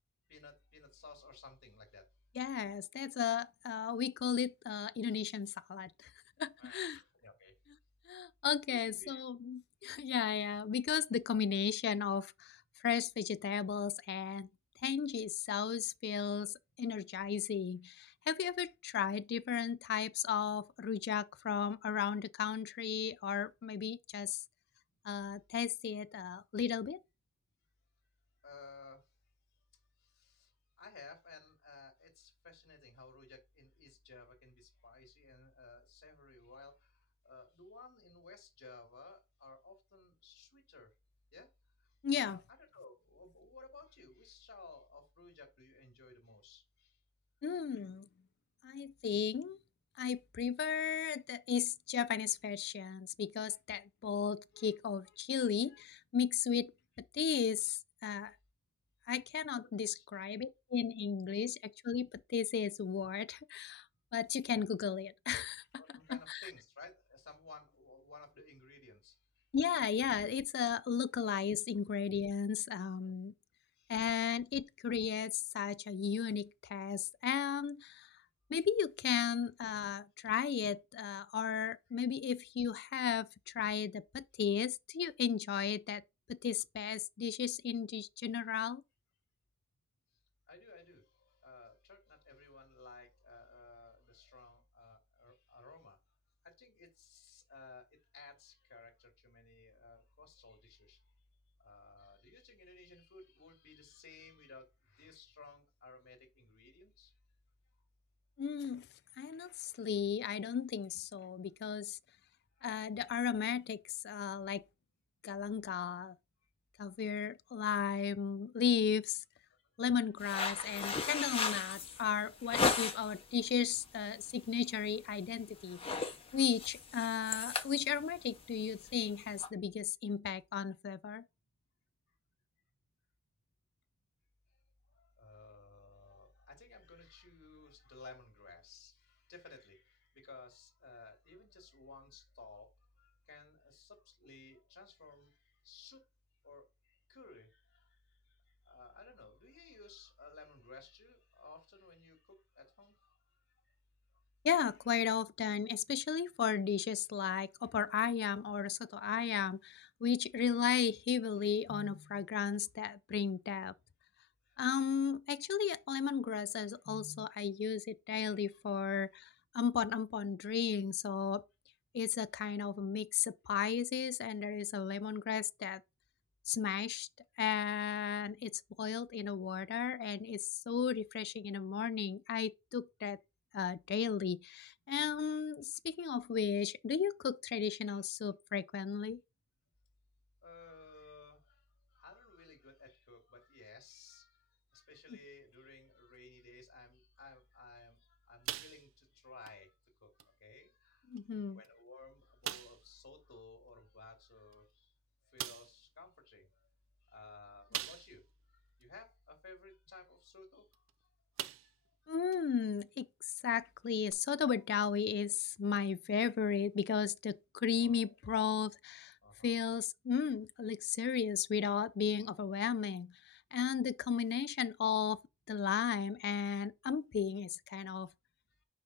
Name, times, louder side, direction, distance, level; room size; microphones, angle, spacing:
voice 1, 0.3-2.1 6.6-7.5 8.7-9.2 28.4-29.0 30.2-30.5 30.8-36.8 37.2-40.9 41.3-41.5 42.1-46.9 59.8-60.0 65.8-69.1 73.0-73.1 73.8-74.0 82.4-82.5 90.5-91.0 91.4-96.0 96.6-97.9 98.1-101.0 101.6-107.1 125.5-125.6 135.2-142.7 143.0-145.3 145.6-146.0 146.4-146.6 147.1-147.8 148.7-152.2 152.6-153.1 168.5-168.6 190.4-191.4 191.9-194.4 194.7-198.0 198.3-199.7 200.0-200.1 200.4-201.0 201.5-204.9 205.3-206.5 207.1-208.2 208.8-210.7 217.7-218.1 219.2-219.6, left 4 dB, 75° left, 2.1 m, -56 dB
voice 2, 2.4-6.1 6.4-7.0 8.1-14.5 14.8-24.4 25.0-27.0 42.0-42.4 47.4-48.1 48.6-49.6 50.0-56.7 57.1-58.3 59.1-63.8 64.1-65.8 66.1-66.4 69.5-73.3 73.9-78.1 78.5-86.0 86.3-88.8 108.4-108.9 109.2-112.0 112.6-114.6 115.2-116.1 116.8-119.2 119.8-125.8 126.3-131.2 154.4-163.7 164.6-169.3 169.5-171.4 171.9-175.8 176.5-177.1 177.4-183.2 183.5-189.2 201.1-201.6 212.1-213.1 213.4-219.1 219.4-225.2 225.5-228.1, left 8 dB, 55° left, 0.3 m, -35 dB
sound 1, 120.2-123.2 123.7-124.0 124.4-124.6 124.9-125.3 125.6-129.5, left 5 dB, 30° left, 0.7 m, -36 dB
sound 2, 198.4-199.1 199.4-199.6 200.2-200.3 201.1-201.2 201.6-201.7 202.4-202.9 204.5-204.6 205.4-205.8 207.7-208.3 208.8-208.9 210.7-210.9 211.4-211.9 212.3-212.4 214.1-214.2, right 11 dB, 70° right, 0.5 m, -42 dB
5.6 x 5.1 x 3.9 m
head